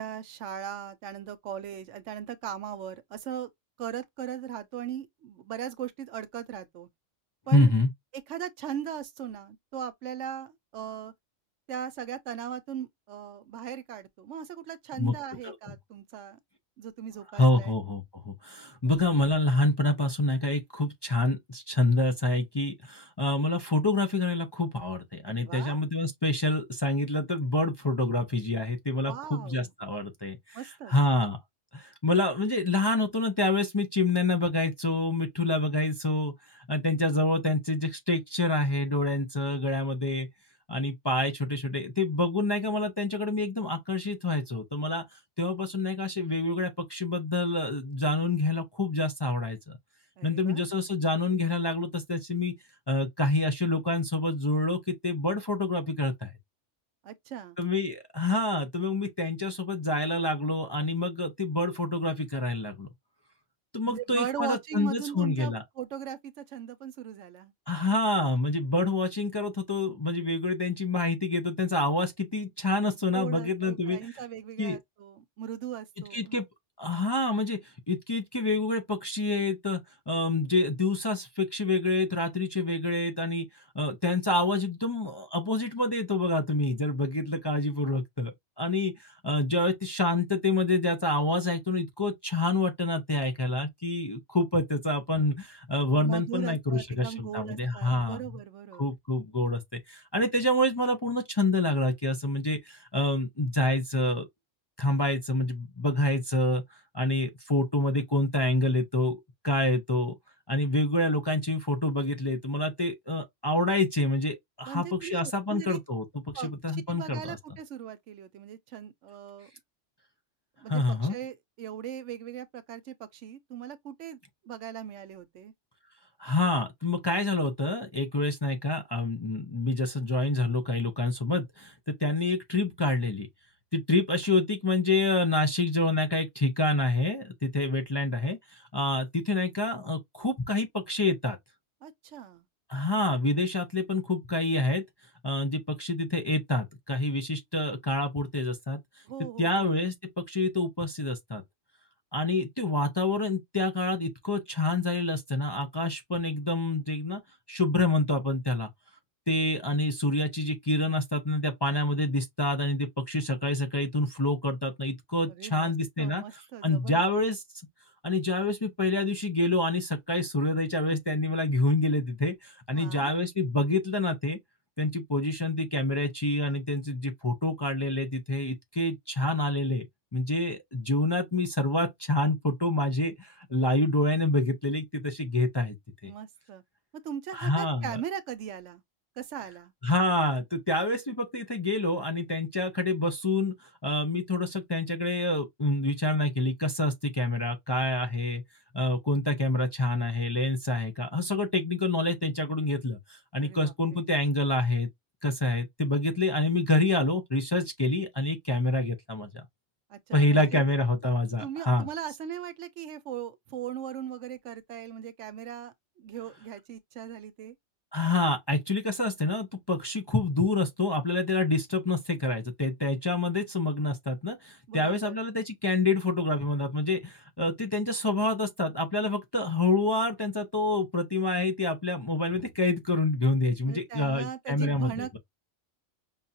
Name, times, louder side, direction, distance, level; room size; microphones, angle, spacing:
voice 1, 0.0-3.5 3.8-6.9 7.5-7.7 8.3-11.1 11.7-16.4 16.8-17.8 25.3-25.8 29.1-29.7 30.5-30.9 50.2-50.6 57.0-57.6 63.8-67.5 73.1-76.4 95.9-98.9 114.7-115.8 116.3-119.5 120.6-124.2 124.4-125.5 141.8-142.5 149.1-149.8 165.3-167.1 172.7-173.1 186.0-186.6 187.0-188.8 189.2-189.7 203.4-204.0 209.9-210.6 211.4-217.6 224.7-225.2 233.6-235.2, right 9 dB, 80° right, 1.0 m, -39 dB
voice 2, 7.5-7.9 15.0-15.1 15.4-15.5 17.3-31.4 31.7-40.3 40.7-45.0 45.4-49.8 50.2-52.5 52.9-56.3 57.6-62.9 63.7-65.6 67.7-74.1 74.6-74.8 76.1-76.5 76.8-77.6 77.9-79.8 80.1-83.5 83.7-98.2 98.8-104.3 104.8-106.6 106.9-110.1 110.5-117.4 120.7-121.2 126.2-133.3 133.7-141.4 142.7-144.8 145.2-148.8 149.4-151.4 152.1-157.2 157.5-158.7 159.3-167.4 168.0-174.4 174.8-179.9 180.1-185.8 186.0-186.1 187.3-187.9 189.8-198.4 198.7-204.9 205.2-209.4 210.1-211.9 217.9-235.1, left 2 dB, 30° left, 0.5 m, -27 dB
5.5 x 2.4 x 2.7 m
omnidirectional pair, 1.2 m